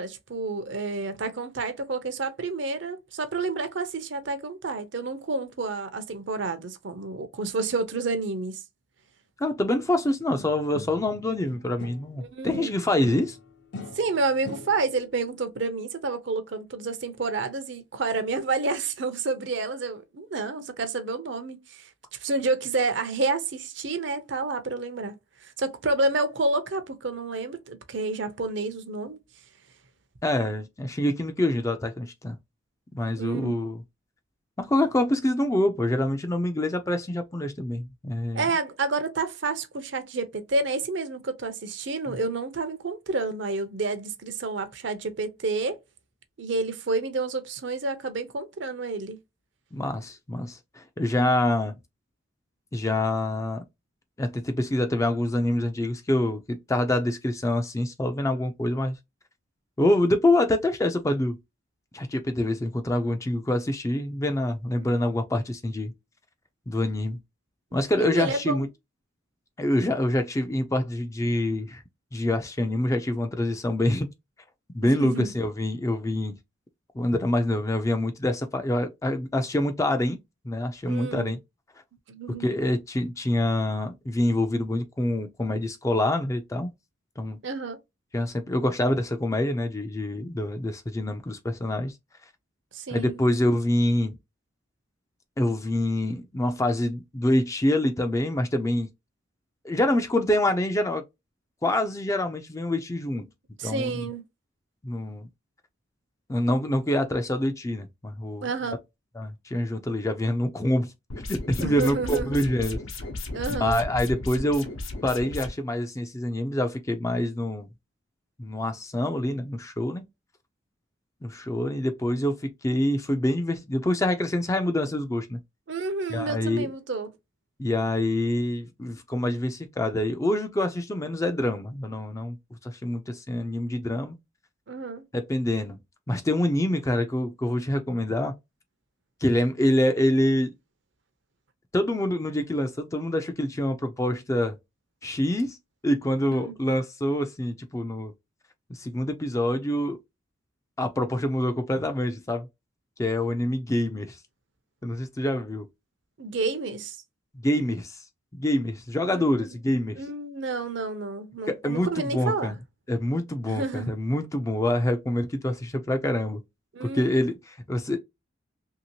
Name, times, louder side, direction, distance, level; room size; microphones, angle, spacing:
voice 1, 0.0-8.6 12.2-12.8 14.0-25.2 25.4-29.2 33.2-33.6 38.3-45.8 46.4-49.2 64.7-64.9 68.0-68.6 74.8-75.3 80.8-81.4 82.1-82.4 87.4-87.8 92.7-93.2 103.6-104.2 108.4-108.8 111.6-112.4 113.3-113.8 125.7-127.1 134.7-135.0 146.3-146.5 156.2-157.0 159.1-159.5 160.0-162.6 163.5-163.9 166.7-167.2, right 3 dB, 60° right, 0.6 m, -29 dB
voice 2, 9.4-13.4 30.2-32.4 32.9-33.8 34.6-38.4 49.7-51.7 52.7-53.6 54.2-59.0 59.8-61.4 61.9-65.9 66.7-67.2 67.7-68.7 69.6-71.8 72.1-74.1 74.7-76.4 76.9-80.2 80.4-81.4 82.4-86.7 87.2-87.4 88.1-91.9 92.9-94.2 95.4-98.9 99.6-101.0 101.6-103.3 103.6-104.0 104.8-105.3 106.3-108.5 109.2-110.9 111.3-112.8 113.6-114.7 115.0-117.7 118.4-120.0 121.2-125.4 126.1-126.7 127.6-132.4 132.6-134.2 135.1-135.8 136.1-138.3 139.2-140.5 141.7-144.5 145.0-145.6 145.8-148.1 148.7-150.0 150.8-152.5 153.0-154.2 154.8-155.7 157.4-158.0 158.3-160.0 161.5-162.5 162.9-166.4 166.8-168.0, left 1 dB, 15° left, 0.3 m, -26 dB
sound 1, 10.4-12.2 12.5-15.1, left 2 dB, 55° left, 0.6 m, -42 dB
sound 2, 111.1-115.5, left 2 dB, 80° left, 0.9 m, -35 dB
2.9 x 2.8 x 2.8 m
head